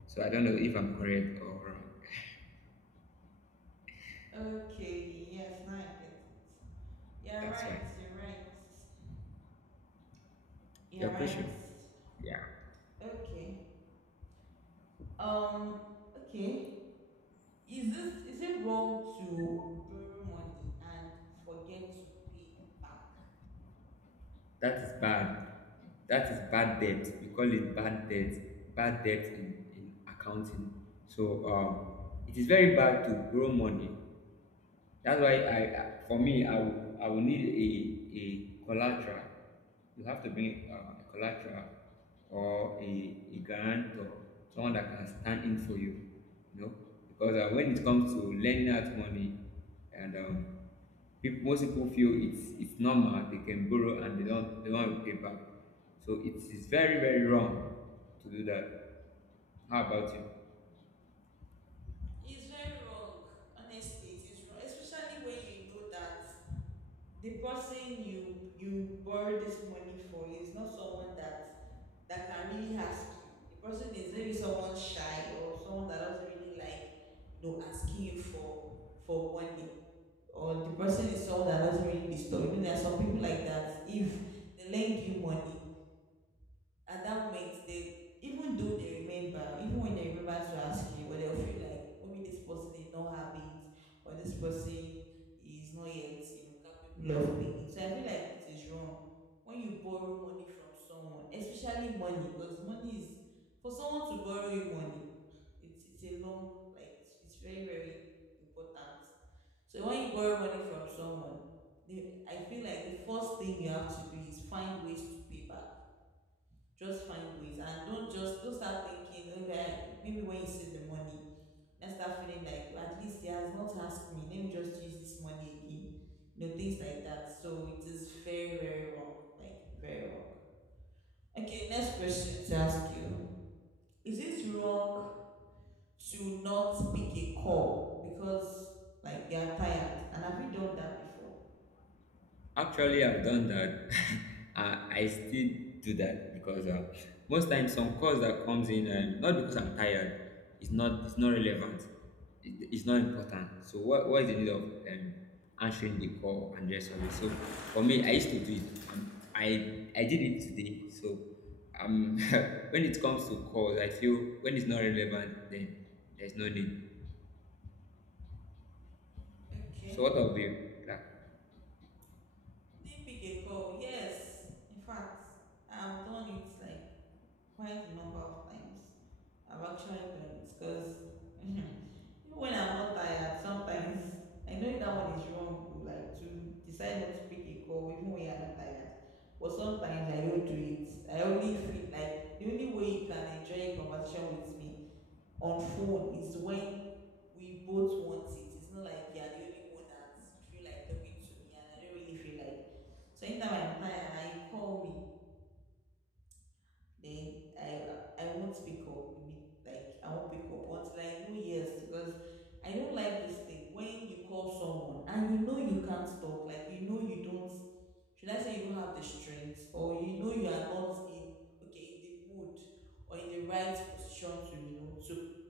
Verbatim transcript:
So I don't know if I'm correct or wrong. Okay, yes, now I get it. You're That's right. right, you're right. You're Your right. question. Yeah. Okay. Um, okay. Is this is it wrong to borrow money and forget to pay it back? That is bad. That is bad debt. We call it bad debt. Bad debt in, in accounting. So um, it is very bad to borrow money. That's why I, I for me, I will, I will need a, a collateral. You have to bring uh, a collateral or a, a guarantor, someone that can stand in for you. You know, because uh, when it comes to lending out money, and um, people, most people feel it's it's normal. They can borrow and they don't they don't pay back. So it is very very wrong to do that. How about you? It's very wrong. Honestly, it is wrong, especially when you know that the person you you borrow this money for is not someone that that can really ask you. The person is maybe someone shy or someone that doesn't really like, you know, asking you for for money. Or the person is someone that doesn't really disturb. You know, there are some people like that. If they lend you money, at that moment they, even though they remember, even when they remember to ask you, but they'll feel like maybe this person did not have it, or this person is not yet, you know, capable of paying. So I feel like it is wrong when you borrow money from someone, especially money, because money is, for someone to borrow you money, it's it's a long, like it's, it's very very important. So when you borrow money from someone, the, I feel like the first thing you have to do is find ways to pay back. Just find ways and don't just don't start thinking, okay, maybe when you see the money, let's start feeling like, "Well, at least he has not asked me, let me just use this money again," you know, things like that. So it is very very wrong, like very wrong. Okay, next question to ask you: is it wrong to not pick a call because like you are tired, and have you done that before? Actually, I've done that. uh, I still do that because uh, most times some calls that comes in, um, not because I'm tired, it's not it's not relevant. It, it's not important. So what, what is the need of um, answering the call and the rest of it? So for me, I used to do it. Um, I I did it today. So um, when it comes to calls, I feel when it's not relevant, then there's no need. So what Okay. of you? Yeah. Didn't pick a call. Yes, in fact, I've done it like quite a number of times. I've actually done it because even when I'm not tired, sometimes I know that one is wrong, oh, like to decide not to pick a call even when you're not tired. But sometimes I don't do it. I only feel like the only way you can enjoy a conversation with me on phone is when we both want it. It's not like you're the only one that feel like talking to me and I don't really feel like. So anytime I'm tired and you call me, then I I won't pick up. imme- Like I won't pick up until I know yes, because I don't like this thing when you call someone and you know you can't talk. Like you know you don't. Should I say you don't have the strength, or you know you are not in, okay, in the mood or in the right position to, you know, to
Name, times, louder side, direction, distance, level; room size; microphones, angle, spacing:
voice 1, 0.0-2.4 3.9-4.3 7.4-7.8 11.0-11.5 12.2-12.5 15.0-15.1 19.6-19.7 24.6-25.5 25.8-28.4 28.8-30.8 31.2-33.9 35.0-39.3 40.0-41.7 42.3-44.3 44.5-46.0 46.5-46.8 47.2-49.4 49.9-50.5 51.2-55.4 56.1-57.8 58.2-58.8 59.7-60.3 62.0-62.1 66.5-66.6 142.6-150.2 150.6-151.8 152.4-155.1 155.6-161.3 161.7-165.7 166.2-166.8 169.5-170.6 170.9-171.1 200.9-201.0, left 3 dB, 35° left, 0.4 m, -33 dB
voice 2, 4.3-6.1 7.2-8.4 9.0-9.1 10.9-11.4 13.0-13.6 15.2-15.7 16.3-16.6 17.7-21.1 21.5-22.0 22.3-22.5 22.8-23.0 62.2-66.1 67.2-71.4 72.1-73.0 73.6-76.8 77.3-78.6 79.0-79.7 80.3-85.6 86.9-87.9 88.2-95.0 95.4-98.2 98.5-99.0 99.4-103.1 103.6-105.0 105.6-105.7 106.0-106.9 107.3-108.0 108.6-108.9 109.7-111.4 111.8-115.0 115.3-115.6 116.8-121.2 121.8-125.8 126.3-130.3 131.3-133.2 134.0-135.1 136.0-138.7 139.0-141.3 169.5-170.0 172.8-174.3 174.7-175.0 175.7-176.8 177.6-178.7 179.4-180.9 181.4-181.7 182.2-184.1 184.5-188.9 189.4-194.7 195.4-196.8 197.3-200.0 200.5-202.5 203.2-205.0 207.0-217.5 218.2-221.3 221.7-222.6 223.1-225.1, right 2 dB, 40° right, 1.3 m, -40 dB
Bicycle, 156.7-159.5, left 2 dB, 85° left, 1.4 m, -48 dB
6.9 x 5.1 x 5.0 m
head